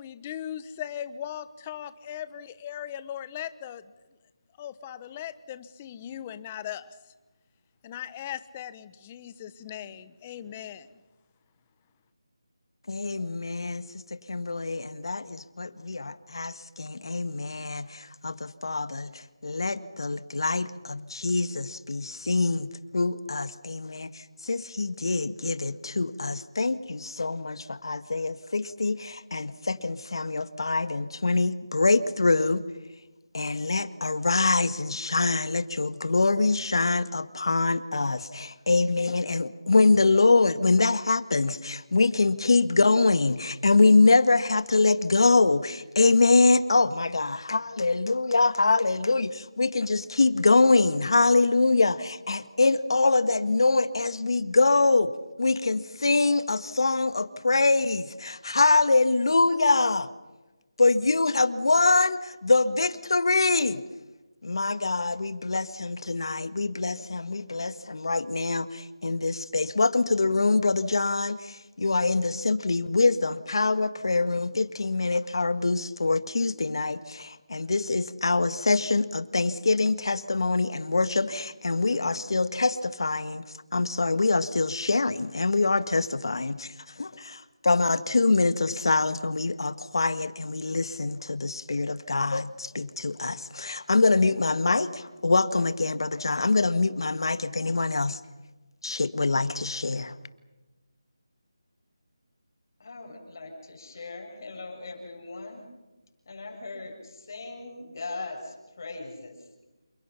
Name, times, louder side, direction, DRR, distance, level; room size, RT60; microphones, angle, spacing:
voice 1, 0.0-3.9 4.6-7.0 7.8-10.9, left 10 dB, 20° left, 14 dB, 1.0 m, -38 dB
voice 2, 12.9-13.8 14.3-32.6 33.3-60.1 60.8-63.8 64.4-83.4 83.7-98.2 98.8-100.1, left 3 dB, 65° left, 12 dB, 1.8 m, -24 dB
voice 3, 102.8-105.6 106.2-109.5, left 3 dB, 45° left, 2 dB, 6.7 m, -40 dB
28.5 x 27.0 x 5.8 m, 1.1 s
figure-of-eight pair, 170°, 3 cm